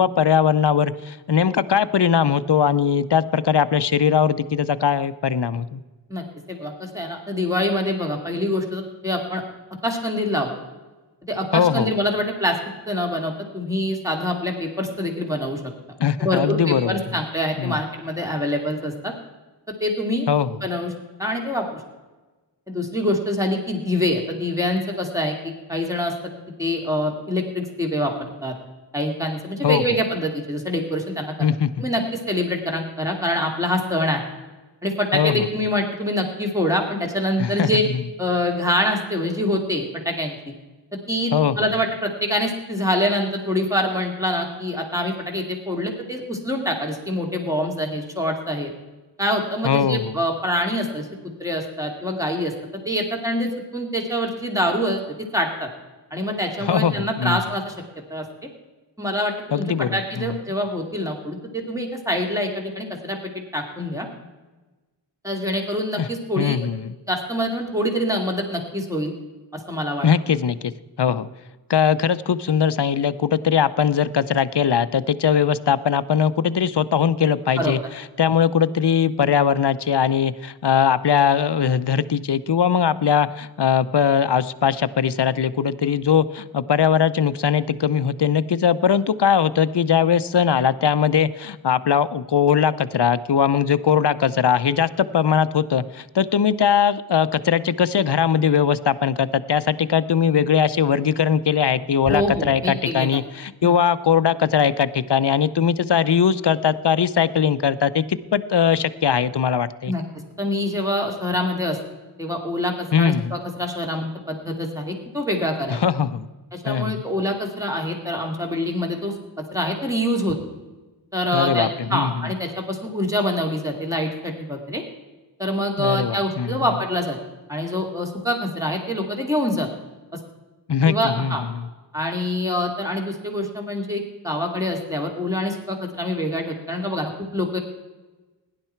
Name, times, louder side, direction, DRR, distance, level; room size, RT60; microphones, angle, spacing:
voice 1, 0.0-5.8 11.5-11.9 16.0-17.0 17.6-17.8 20.3-20.6 29.6-29.8 31.4-31.7 35.1-35.5 37.4-37.7 41.3-41.7 49.6-50.2 56.6-57.4 59.5-60.3 66.0-66.1 66.4-66.9 70.0-70.7 71.0-71.3 71.7-109.9 112.9-113.4 115.7-116.3 116.7-117.0 121.3-122.1 125.8-126.6 130.7-131.7, left 8 dB, 65° left, 15 dB, 0.6 m, -20 dB
voice 2, 6.1-9.4 9.8-10.5 11.2-12.6 12.9-15.6 16.2-19.1 19.8-20.3 20.6-20.9 21.2-21.8 22.7-26.1 26.6-28.5 28.9-31.5 31.8-34.2 34.8-37.8 38.2-40.5 41.1-48.7 49.2-51.1 51.4-52.5 52.8-55.0 55.3-55.7 56.1-57.7 58.1-58.2 59.0-63.2 63.5-64.1 65.2-66.7 67.1-69.1 69.7-70.1 77.6-77.7 102.0-103.2 103.6-103.7 109.9-110.0 110.4-111.8 112.2-115.8 116.5-119.1 119.5-120.4 121.1-124.8 125.4-127.2 127.5-129.7 130.9-131.4 131.9-137.6, left 1 dB, 5° right, 2 dB, 2.5 m, -25 dB
17.0 x 11.0 x 4.5 m, 1.2 s
wide cardioid pair, 55°, 43 cm